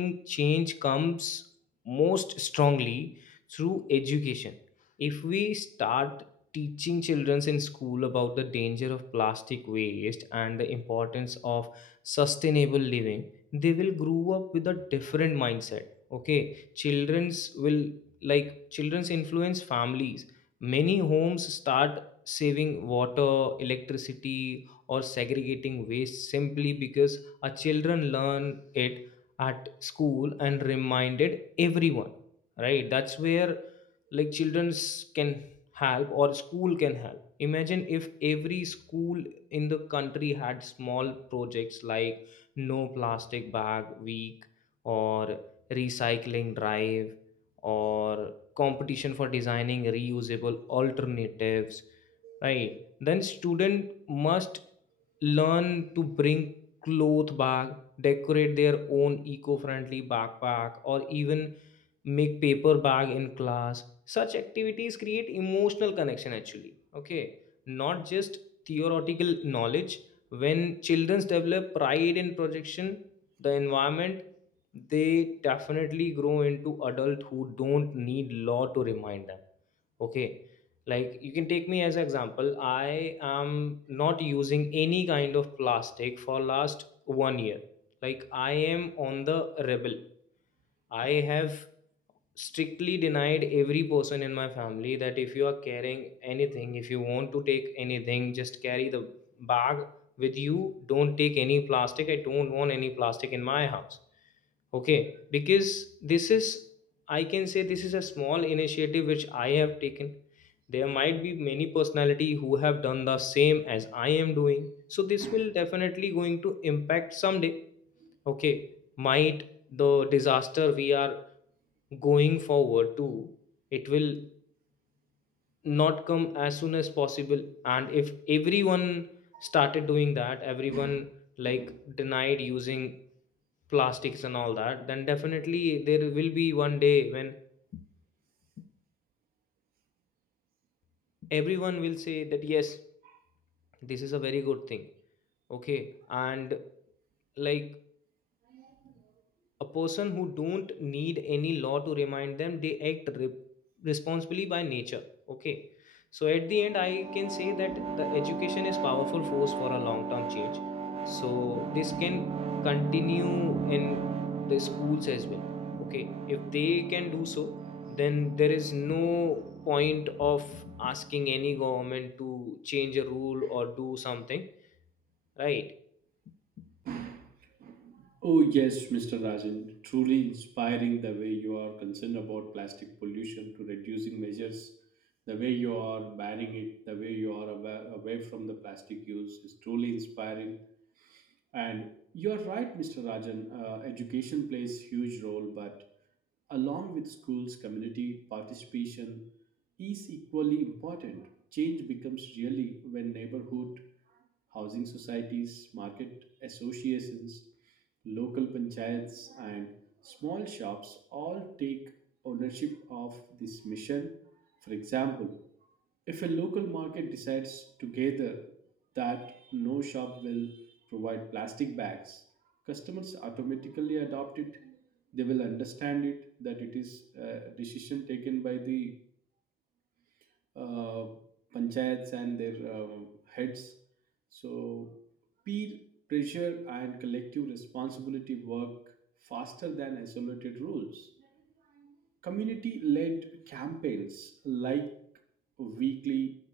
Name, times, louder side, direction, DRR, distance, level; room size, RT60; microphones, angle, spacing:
voice 1, 0.0-1.4 1.9-4.5 5.0-6.2 6.5-13.2 13.5-15.8 16.1-20.2 20.6-29.0 29.4-32.1 32.6-33.6 34.1-35.5 35.7-42.2 42.6-44.3 44.8-45.4 45.7-47.2 47.6-51.8 52.4-54.6 55.2-56.5 56.8-61.5 62.0-63.8 64.1-67.3 67.7-68.4 68.7-70.0 70.3-73.0 73.4-74.2 74.7-79.4 80.0-80.3 80.9-86.8 87.1-87.6 88.0-90.0 90.9-91.6 92.4-99.1 99.4-99.9 100.2-103.9 104.7-106.6 107.1-110.1 110.7-117.7 118.3-118.6 119.0-119.4 119.7-121.2 121.9-123.3 123.7-124.3 125.6-129.0 129.4-131.1 131.4-132.9 133.7-137.3 137.7-137.8 141.2-142.8 143.8-144.8 145.5-146.6 147.4-147.8 149.6-153.3 153.8-155.6 156.1-160.5 161.1-162.2 162.6-164.1 164.5-165.4 165.7-167.5 167.9-174.4 175.4-175.7, left 7 dB, 55° left, 12 dB, 1.3 m, -29 dB
voice 2, 52.2-52.8 115.2-115.4 118.0-118.1 129.3-129.6 130.7-131.0 131.4-131.7 143.1-143.2 148.5-148.9 157.7-157.9 161.5-161.6 161.9-162.3 176.8-177.3 177.6-184.7 185.3-190.5 191.0-191.2 191.5-195.8 196.5-199.2 199.8-203.8 204.5-206.1 206.4-207.4 208.0-209.7 210.0-211.8 212.2-214.1 214.6-215.4 216.1-218.4 218.9-222.2 222.7-224.8 225.1-228.9 230.5-231.2 231.5-233.7 234.3-234.9 235.5-235.8 236.1-238.8 239.2-241.1 241.8-241.9 242.2-244.9 245.6-246.3, right 7 dB, 65° right, 2 dB, 3.3 m, -34 dB
sound 1, 156.5-171.9, right 5 dB, 40° right, 1.6 m, -36 dB
21.5 x 9.4 x 6.3 m, 0.67 s
cardioid pair, 135°, 16 cm